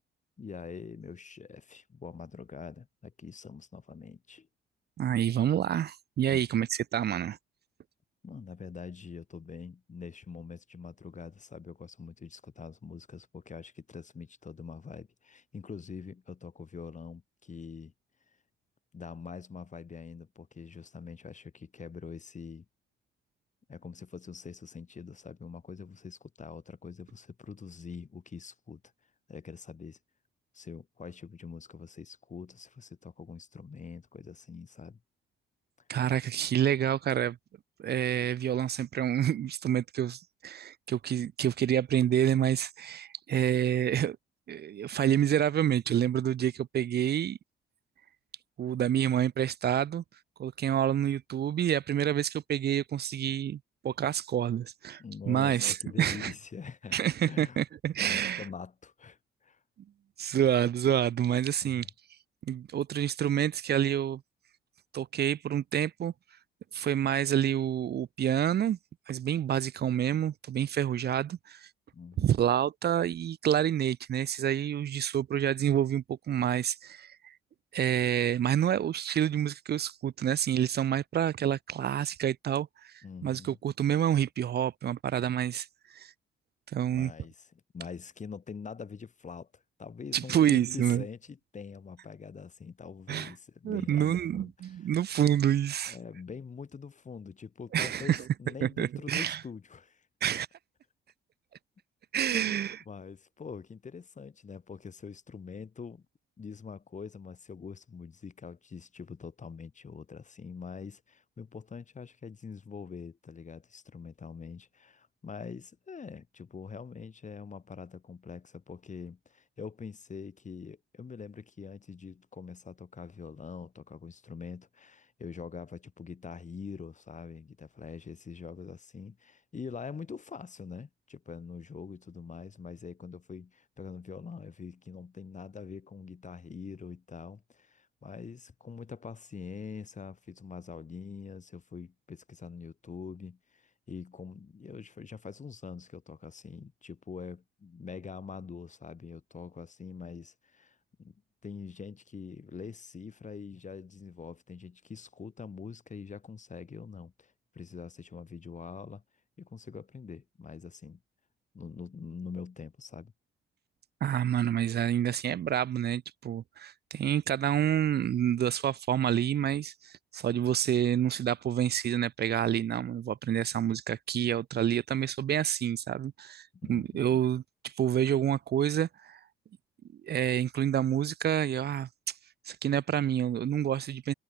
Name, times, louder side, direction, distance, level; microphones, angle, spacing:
voice 1, 0.4-4.5 6.2-6.4 8.2-17.9 18.9-22.7 23.7-28.8 29.3-30.0 30.5-35.0 55.0-57.0 57.3-57.6 58.0-59.6 61.6-61.9 71.9-72.3 83.0-83.6 86.9-94.9 95.9-100.1 102.3-102.6 102.9-106.1 106.4-159.0 159.4-161.0 161.5-163.1 176.5-177.0, left 5 dB, 40° left, 3.5 m, -44 dB
voice 2, 5.0-7.4 35.9-37.4 37.8-44.2 44.5-47.4 48.6-50.0 50.4-56.3 56.9-58.5 60.2-61.9 62.5-64.2 64.9-66.1 66.7-68.8 69.1-71.7 72.2-77.3 77.7-82.9 83.2-86.1 86.7-87.1 90.1-91.0 93.1-93.3 93.6-96.0 97.7-98.2 98.6-99.4 100.2-100.5 102.1-102.8 164.0-179.2 180.0-182.1 182.5-184.1, right 10 dB, 55° right, 0.7 m, -28 dB
cardioid pair, 90°, 20 cm